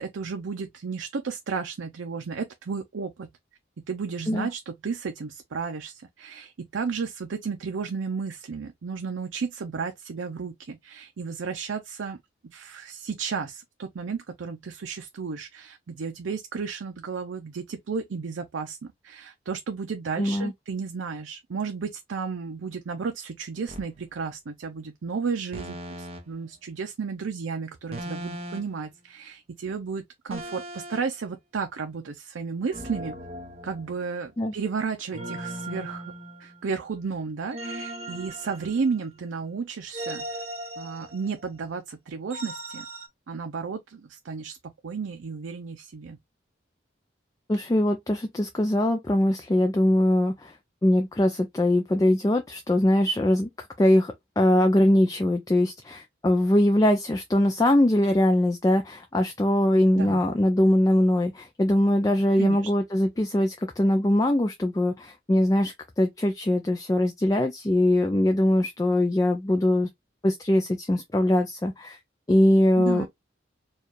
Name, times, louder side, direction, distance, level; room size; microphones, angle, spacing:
voice 1, 0.0-3.3 3.8-12.2 12.4-33.2 33.6-36.1 36.4-40.4 40.8-42.9 43.3-46.2 59.9-60.2 62.4-62.7 72.8-73.1, right 5 dB, 90° right, 0.5 m, -33 dB
voice 2, 20.2-20.5 34.4-34.5 47.5-50.6 50.8-53.5 53.8-69.9 70.2-72.0 72.3-73.1, left 1 dB, 20° left, 0.4 m, -22 dB
sound 1, 23.7-23.9 25.5-26.2 27.9-28.8 30.3-31.0 32.7-34.2 35.1-36.7 37.5-39.2 39.9-41.4 42.3-43.1, right 1 dB, 35° right, 0.8 m, -38 dB
4.4 x 2.3 x 3.0 m
head